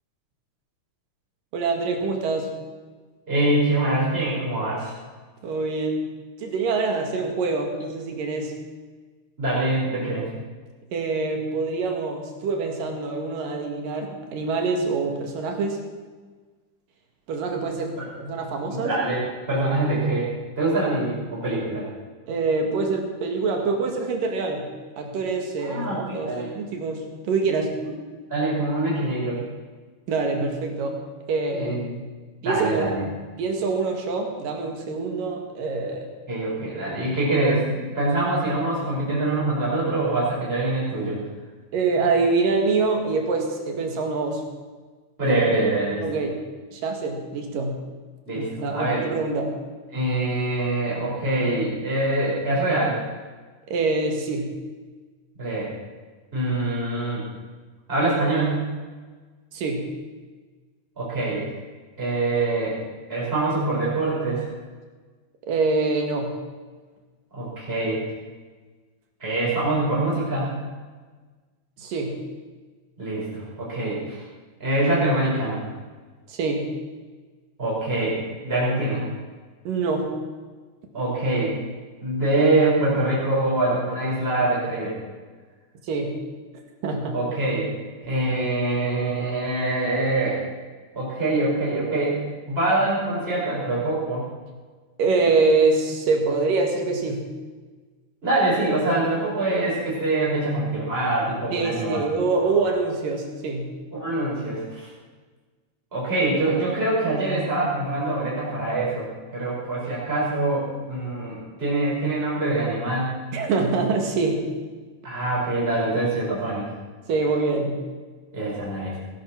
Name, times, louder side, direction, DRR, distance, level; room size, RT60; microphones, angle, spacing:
voice 1, 1.5-2.5 5.4-6.1 6.4-8.5 10.9-15.8 17.3-18.9 22.3-24.7 25.0-27.8 30.1-31.0 31.3-31.7 32.4-32.9 33.4-36.1 41.7-44.4 46.0-46.4 46.7-47.8 48.4-49.6 53.7-54.5 59.5-59.9 65.5-66.4 71.8-72.2 76.3-76.7 79.7-80.1 85.9-86.2 86.8-87.2 95.0-97.3 101.5-103.7 113.3-114.5 117.1-117.8, right 3 dB, 65° right, 3 dB, 3.5 m, -25 dB
voice 2, 3.3-4.9 9.4-10.3 18.7-20.3 20.6-21.9 25.6-26.5 28.3-29.4 31.5-32.0 32.4-33.0 36.3-41.2 45.2-46.1 48.3-49.1 49.9-53.0 55.4-55.7 56.3-57.2 57.9-58.7 61.0-61.5 62.0-62.8 63.1-64.5 67.3-68.0 69.2-70.6 73.0-74.2 74.6-75.6 77.6-78.2 78.4-79.0 80.9-81.5 82.0-85.0 87.1-87.7 88.1-90.3 90.9-92.2 92.5-94.2 98.2-102.0 103.9-104.9 105.9-113.1 115.0-116.7 118.3-118.9, right 2 dB, 15° right, -7 dB, 6.0 m, -24 dB
19.0 x 11.5 x 6.0 m, 1.4 s
omnidirectional pair, 4.5 m